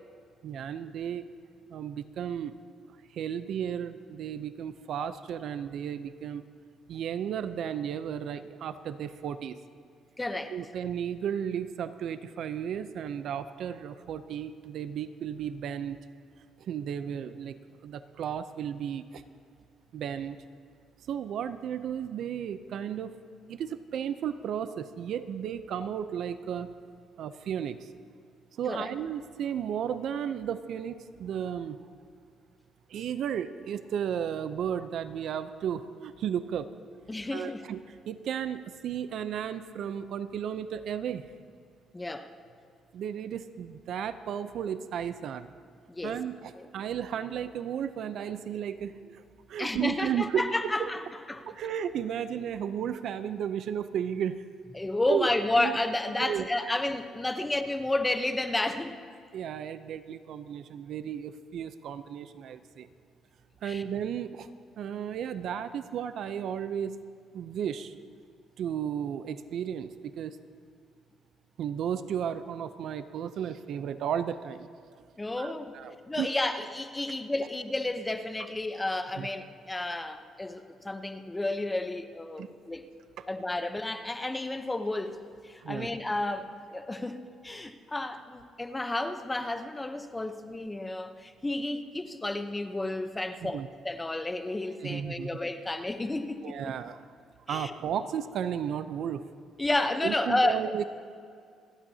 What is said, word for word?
and they um, become healthier, they become faster, and they become younger than ever right after their forties. If Correct. an eagle lives up to eighty-five years, and after forty, their beak will be bent, they will like the claws will be bent. So what they do is they kind of, it is a painful process, yet they come out like a, a phoenix. So I Correct. will say more than the phoenix, the eagle is the bird that we have to look up. And it can see an ant from one kilometer away. Yep. It it is that powerful its eyes are. Yes. And I'll hunt like a wolf and I'll see like a imagine a wolf having the vision of the eagle. Oh my God. Uh, tha- that's, uh, I mean, nothing can be more deadly than that. Yeah, a deadly combination, very a fierce combination, I'd say. And then, uh, yeah, that is what I always wish to experience because those two are one of my personal favorite all the time. No, no, yeah, e- e- eagle, eagle is definitely, uh, I mean, uh, is something really, really uh, like admirable, and, and even for wolves. I Yeah. mean, uh, uh, in my house, my husband always calls me. Uh, he, he keeps calling me wolf and fox and all. He, he'll say, "No, you're very cunning." Yeah. Ah, fox is cunning, not wolf. Yeah, no, no. Wolf is Uh, all like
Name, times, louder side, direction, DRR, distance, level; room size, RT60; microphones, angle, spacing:
voice 1, 0.4-1.2 1.7-2.5 3.1-6.5 6.9-9.6 10.5-16.0 16.7-17.6 17.8-19.2 19.9-20.4 21.1-23.2 23.5-26.7 27.2-27.9 28.6-31.8 32.9-36.7 37.3-41.2 42.9-45.5 46.0-49.2 49.5-50.9 51.5-54.4 55.1-55.3 55.6-55.8 56.2-56.5 59.3-62.9 63.6-64.5 64.8-67.0 67.3-67.9 68.6-70.4 71.6-74.7 75.4-76.3 79.2-79.3 82.4-82.5 83.2-83.3 85.6-85.9 93.4-93.7 94.8-95.3 96.4-97.0 97.5-99.2 100.0-100.8, right 8 dB, 60° right, 12 dB, 0.5 m, -34 dB
voice 2, 10.2-10.6 28.7-28.9 37.1-37.6 41.9-42.3 45.9-46.2 46.5-46.7 49.6-51.4 54.7-59.0 63.6-63.8 75.2-75.7 76.1-82.8 83.3-85.2 85.4-96.6 97.5-97.7 99.6-100.8, left 2 dB, 10° left, 8 dB, 0.8 m, -31 dB
28.5 x 11.5 x 2.8 m, 2.3 s
cardioid pair, 130°, 0 cm